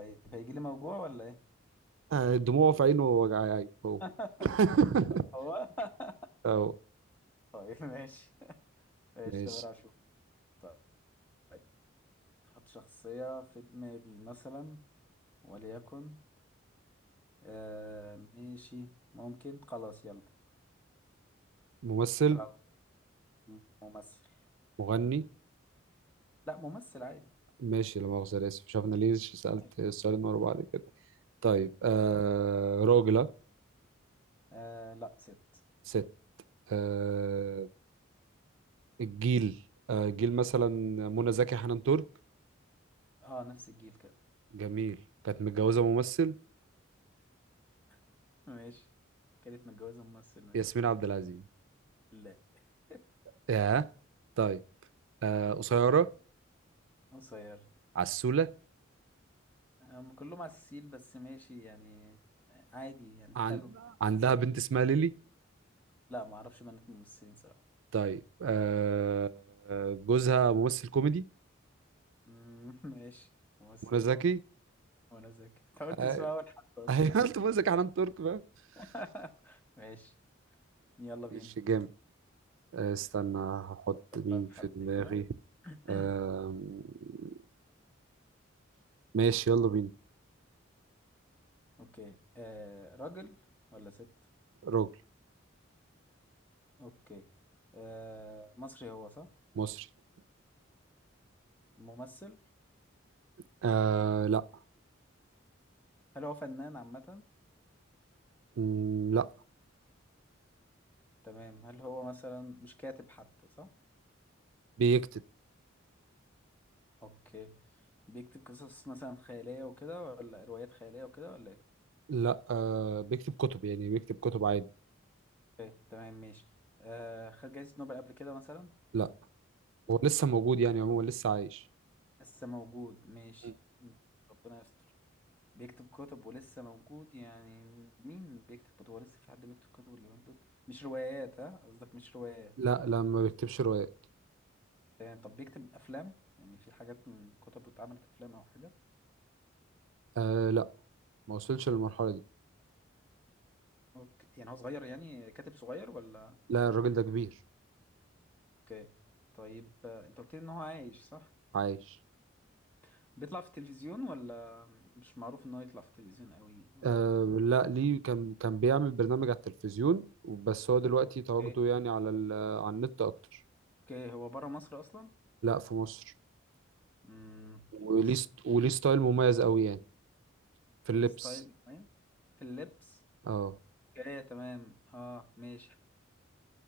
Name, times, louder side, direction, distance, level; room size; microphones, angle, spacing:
voice 1, 0.0-1.4 4.0-4.5 5.3-6.2 7.5-8.6 9.2-9.8 10.6-10.8 11.5-11.6 12.7-14.8 15.4-16.2 17.4-20.2 22.3-22.5 23.5-24.2 26.5-27.3 34.5-35.4 43.2-44.1 48.5-48.9 49.4-50.6 52.1-52.4 52.9-53.0 57.1-57.7 59.8-62.2 62.5-63.7 66.1-67.5 72.3-73.3 73.6-74.2 75.1-76.4 76.8-76.9 78.8-80.1 81.0-81.6 84.3-84.7 85.0-85.2 85.6-86.1 91.8-93.4 93.7-94.1 96.8-97.3 97.7-99.3 101.8-102.4 106.1-107.2 111.2-113.3 113.6-113.7 117.0-117.6 118.1-121.6 125.6-126.4 126.8-128.7 132.2-133.5 133.8-133.9 134.4-134.7 135.5-140.4 140.7-142.5 145.0-148.7 153.9-154.1 154.3-156.4 158.7-158.9 159.4-161.3 162.8-166.9 171.4-171.5 173.9-175.1 177.0-177.7 177.9-178.1 181.0-181.9 182.4-183.0 183.9-185.8, left 1 dB, 10° left, 0.7 m, -45 dB
voice 2, 2.1-4.0 4.4-5.3 6.4-6.7 9.3-9.6 21.8-22.4 24.8-25.3 27.6-30.7 31.4-33.3 35.9-36.1 36.7-37.7 39.0-39.6 39.9-42.0 44.5-45.0 45.2-46.3 50.5-51.4 53.5-53.9 54.4-54.6 55.2-56.1 58.0-58.5 63.4-63.6 64.0-65.1 67.9-71.2 73.8-74.4 76.0-76.2 76.9-78.4 81.3-81.4 81.7-81.9 82.7-84.5 84.7-85.3 85.9-87.3 89.1-89.9 94.6-94.9 99.6-99.9 103.6-104.4 108.6-109.3 114.8-115.2 122.1-124.7 128.9-129.1 129.9-131.6 133.4-133.5 142.6-143.9 150.2-150.7 151.3-152.2 156.5-157.3 161.5-161.8 166.8-173.1 175.4-176.0 177.7-179.8 180.9-181.4 183.2-183.6, right 6 dB, 70° right, 0.4 m, -29 dB
6.4 x 6.2 x 5.7 m
head